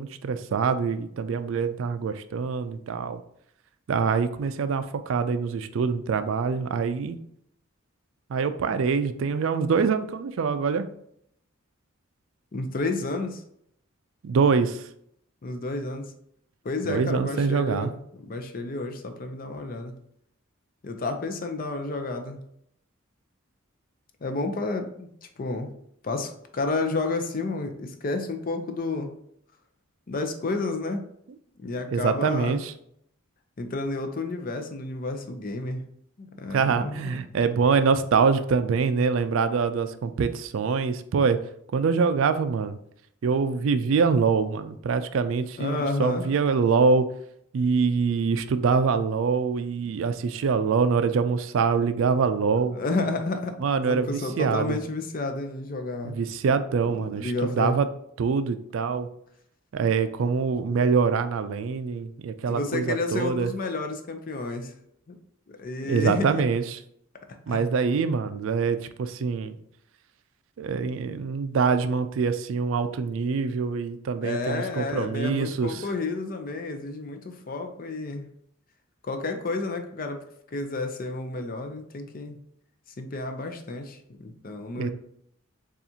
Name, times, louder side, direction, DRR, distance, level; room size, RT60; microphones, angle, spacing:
voice 1, 0.0-3.2 3.9-7.2 8.3-10.9 14.2-14.8 16.9-17.9 31.9-32.7 36.5-41.4 41.7-42.8 43.2-47.1 47.5-52.8 53.6-54.8 56.0-57.9 58.2-59.1 59.7-63.5 65.9-66.8 67.5-69.6 70.6-75.8 84.8-84.9, right 5 dB, 70° right, 11 dB, 0.3 m, -24 dB
voice 2, 12.5-13.4 15.4-16.1 16.6-18.0 18.3-19.9 20.8-22.4 24.2-25.1 25.4-25.7 26.0-29.1 30.1-31.0 31.6-32.6 33.6-35.8 36.2-37.2 45.6-46.3 52.7-56.2 57.0-57.8 62.5-64.7 65.1-65.2 65.5-66.4 67.5-67.6 74.2-78.3 79.0-80.2 80.5-82.4 83.0-84.9, left 3 dB, 40° left, 6 dB, 0.5 m, -31 dB
6.9 x 2.4 x 2.8 m, 0.71 s
head